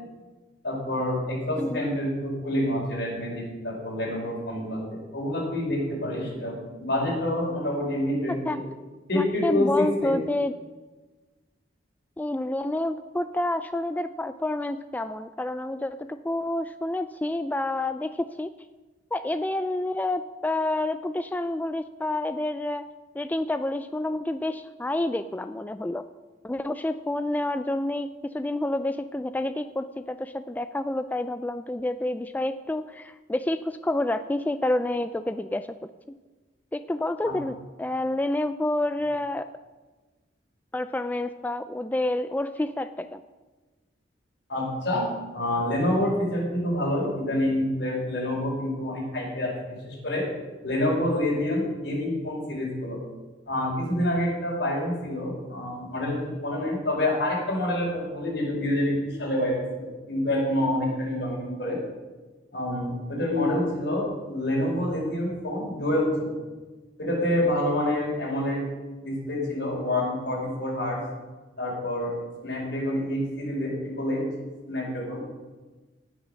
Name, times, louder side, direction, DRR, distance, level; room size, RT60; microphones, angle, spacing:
voice 1, 0.6-8.6 9.1-10.1 37.2-37.3 44.5-50.2 50.6-53.0 53.5-61.8 62.5-66.3 67.0-68.6 69.0-71.0 71.6-72.1 72.4-74.2 74.7-75.2, left 1 dB, 65° left, -3 dB, 5.0 m, -27 dB
voice 2, 9.1-10.5 12.2-18.5 19.1-22.9 23.2-26.0 26.4-35.7 36.7-39.5 40.7-43.2, left 1 dB, 10° left, 10 dB, 0.3 m, -28 dB
17.5 x 6.3 x 6.2 m, 1.2 s
head